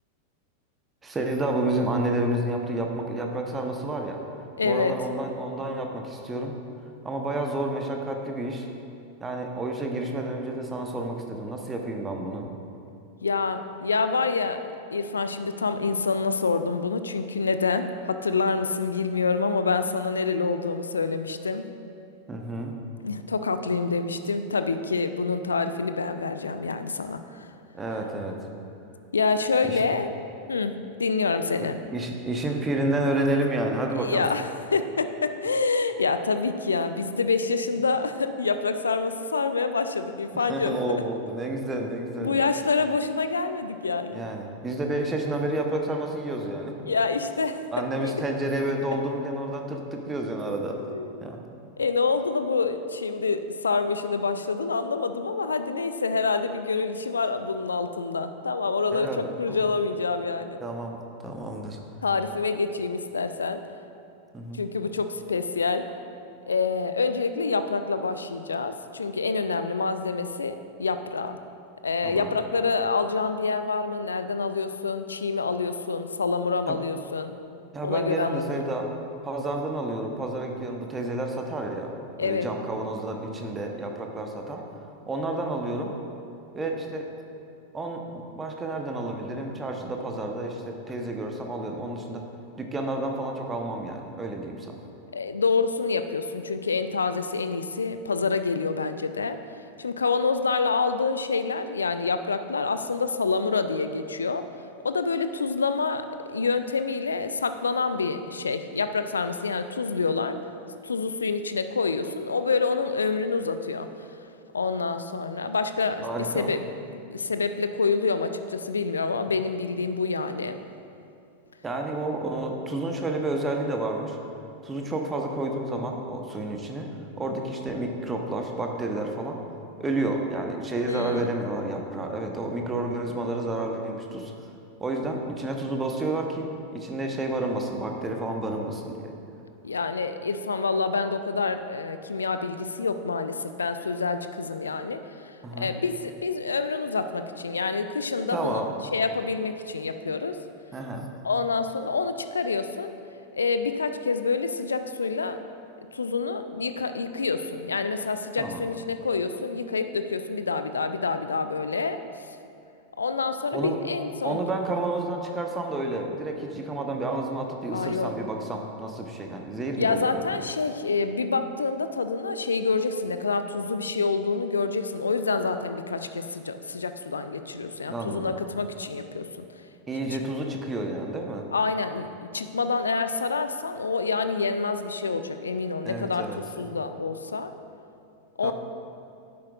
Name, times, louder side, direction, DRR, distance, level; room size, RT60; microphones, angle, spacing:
voice 1, 1.0-4.2 4.6-6.5 7.0-8.7 9.2-12.5 22.3-22.7 27.7-28.4 29.7-29.8 31.6-34.3 40.5-42.5 44.1-46.7 47.7-50.8 51.2-51.4 58.9-59.6 60.6-61.0 61.2-61.8 64.3-64.6 72.0-72.3 76.7-76.8 77.7-78.9 79.2-81.9 82.2-84.6 85.1-85.9 86.5-87.1 87.7-92.2 92.6-94.8 116.0-116.5 121.6-124.2 124.6-126.9 127.2-129.4 129.8-134.5 134.8-139.0 145.4-145.7 148.3-148.7 150.7-151.1 158.4-158.6 163.5-163.8 164.2-170.2 177.9-178.4 179.9-181.5 185.8-186.7 188.4-188.5, right 2 dB, 15° right, 2 dB, 1.0 m, -30 dB
voice 2, 4.6-4.9 13.2-14.6 14.9-21.7 23.0-27.5 29.1-30.1 30.5-31.8 34.0-40.8 42.2-44.3 46.9-47.6 48.0-48.1 50.9-51.3 51.8-60.6 62.0-63.6 64.5-65.8 66.5-71.4 71.8-77.3 77.8-78.7 82.2-82.5 95.1-99.4 99.8-104.4 104.8-110.4 110.8-113.9 114.5-116.6 116.9-120.6 130.8-131.3 139.6-148.6 148.9-150.4 151.2-153.0 153.3-155.4 155.9-162.0 163.0-164.4 167.7-168.1 169.8-179.4 180.1-180.2 181.5-186.3 186.6-187.5 188.4-188.5, left 4 dB, 75° left, 10 dB, 0.4 m, -27 dB
10.5 x 8.5 x 2.4 m, 2.6 s
figure-of-eight pair, 90°, 0 cm